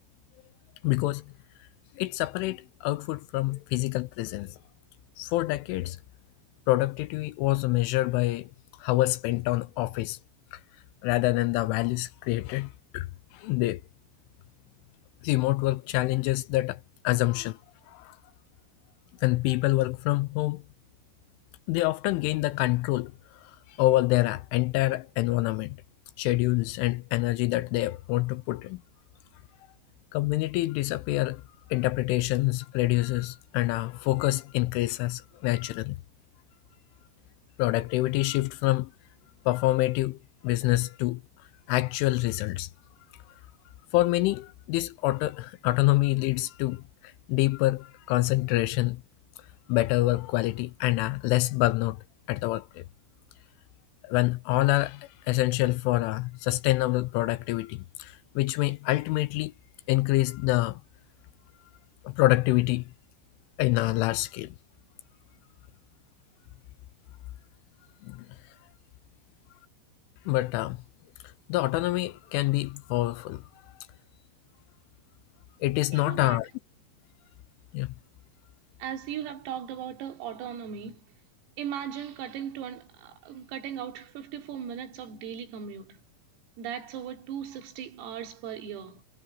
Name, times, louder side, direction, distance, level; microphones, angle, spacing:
voice 1, 0.8-1.2 2.0-4.5 5.2-6.0 6.7-8.5 8.8-10.2 10.5-10.6 11.0-13.1 13.3-13.8 15.2-17.6 17.9-18.1 19.2-20.6 21.7-23.1 23.8-25.8 26.2-28.8 30.1-31.4 31.7-36.0 37.6-38.9 39.5-40.2 40.4-41.2 41.7-42.7 43.9-46.8 47.3-49.0 49.7-52.0 52.3-52.8 54.0-59.5 59.9-60.8 62.0-62.8 63.6-64.5 68.1-68.3 70.3-70.8 71.5-73.4 75.6-76.5 77.7-77.9, left 18 dB, 85° left, 3.0 m, -26 dB
voice 2, 75.9-76.4 78.8-81.1 81.6-86.0 86.6-89.0, right 9 dB, 85° right, 5.7 m, -38 dB
omnidirectional pair, 5.9 m